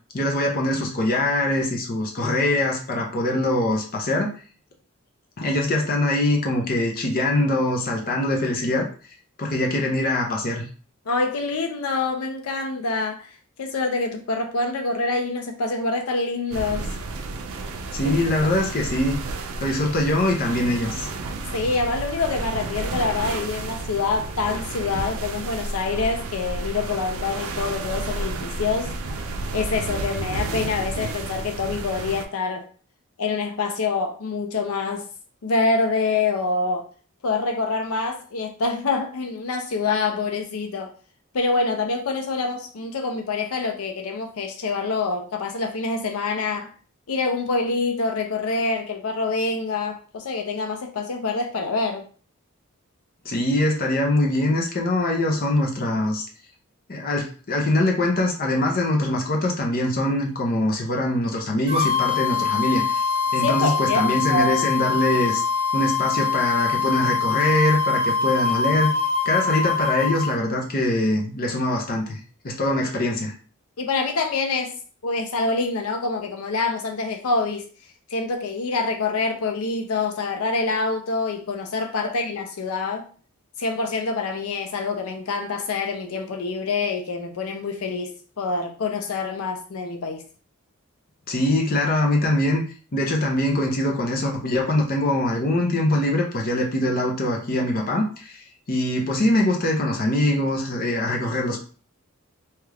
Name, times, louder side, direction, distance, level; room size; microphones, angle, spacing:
voice 1, 0.1-4.3 5.4-8.9 9.4-10.6 17.9-19.2 19.6-21.1 53.2-56.2 56.9-63.0 63.3-65.4 65.7-68.9 69.2-72.2 72.4-73.3 91.3-92.6 92.9-101.6, left 1 dB, 45° left, 0.6 m, -23 dB
voice 2, 11.1-13.3 13.6-16.9 18.0-18.1 21.5-28.9 29.5-32.7 33.2-35.1 35.4-36.8 37.2-40.9 41.3-46.7 47.1-52.0 63.4-64.6 73.8-74.7 75.0-77.7 78.1-83.1 83.6-90.2, left 3 dB, 85° left, 0.5 m, -26 dB
sound 1, 16.5-32.2, right 3 dB, 75° right, 0.4 m, -31 dB
sound 2, 61.7-70.3, left 5 dB, 25° right, 0.7 m, -23 dB
2.9 x 2.3 x 3.3 m
head